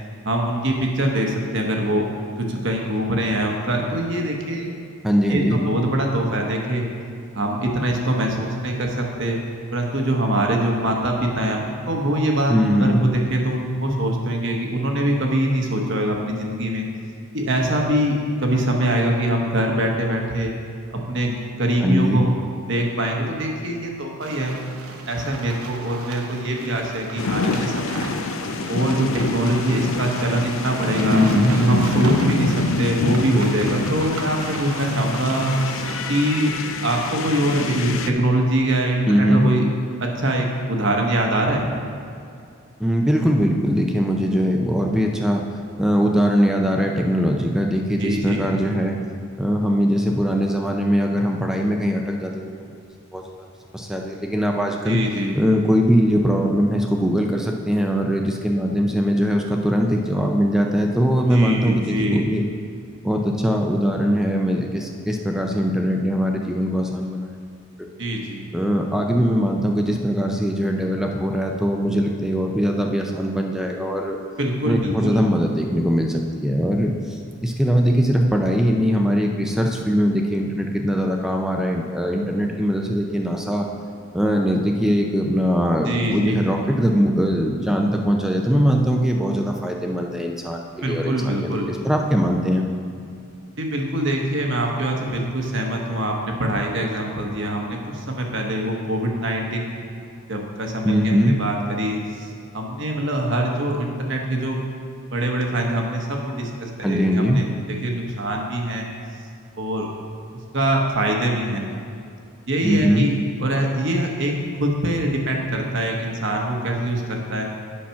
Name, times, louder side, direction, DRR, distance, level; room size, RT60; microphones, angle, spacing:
voice 1, 0.2-2.1 2.4-4.7 5.3-6.9 7.3-9.4 9.7-16.8 17.3-20.5 20.9-22.3 22.7-24.6 25.1-28.1 28.7-31.2 31.6-36.5 36.8-39.7 40.0-41.8 48.0-48.4 54.8-55.4 61.3-62.3 68.0-68.5 74.4-75.2 85.8-86.4 90.8-91.8 93.6-99.7 100.3-104.6 105.1-108.9 109.6-109.9 110.3-111.6 112.5-114.3 114.6-117.4, right 1 dB, 55° right, 1 dB, 1.2 m, -23 dB
voice 2, 5.0-5.6 12.5-13.0 21.8-22.3 31.1-31.6 39.1-39.5 42.8-45.4 45.8-49.0 49.4-52.8 53.1-53.2 53.7-55.0 55.3-62.4 63.0-67.3 67.8-67.9 68.5-74.2 74.7-76.9 77.4-83.7 84.1-91.5 91.8-92.7 100.8-101.4 106.8-107.4 112.6-113.1, equal, ahead, 1 dB, 0.5 m, -21 dB
sound 1, 24.2-36.5, right 2 dB, 75° right, 0.8 m, -35 dB
sound 2, 27.2-38.1, left 3 dB, 60° left, 0.5 m, -26 dB
8.7 x 5.8 x 5.8 m, 2.4 s
head